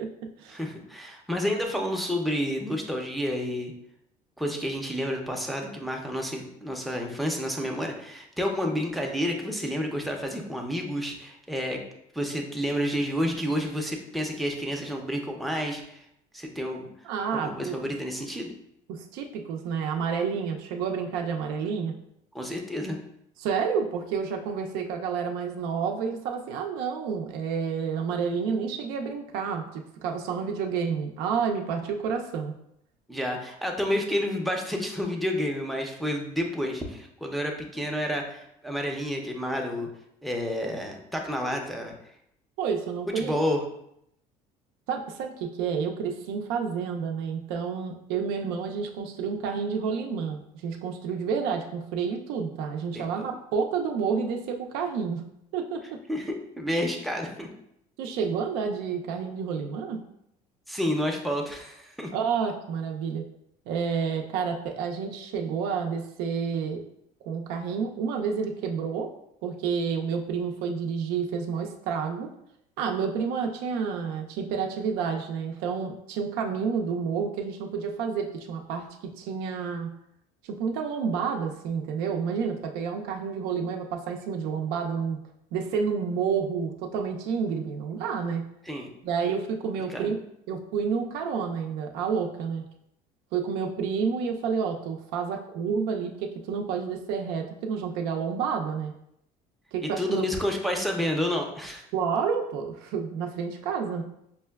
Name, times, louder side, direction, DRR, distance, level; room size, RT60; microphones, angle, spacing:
voice 1, 0.0-0.6 17.0-17.9 18.9-21.9 23.4-32.5 42.6-43.4 44.9-55.2 55.5-56.0 58.0-60.0 62.1-63.2 63.7-66.8 67.3-69.1 69.4-72.3 72.8-78.9 79.2-79.9 80.4-85.2 85.5-88.4 89.0-90.2 90.5-92.6 93.3-98.9 99.7-100.2 101.9-104.0, right 6 dB, 75° right, 3 dB, 0.4 m, -29 dB
voice 2, 0.5-3.7 4.4-11.8 12.1-16.0 16.3-16.9 17.3-18.5 22.3-23.0 33.1-39.9 40.2-41.9 43.2-43.6 52.9-53.4 56.1-57.5 60.7-62.1 88.6-88.9 89.9-90.1 99.8-101.8, equal, ahead, 2 dB, 0.5 m, -30 dB
5.3 x 2.1 x 2.2 m, 0.77 s
cardioid pair, 120°, 17 cm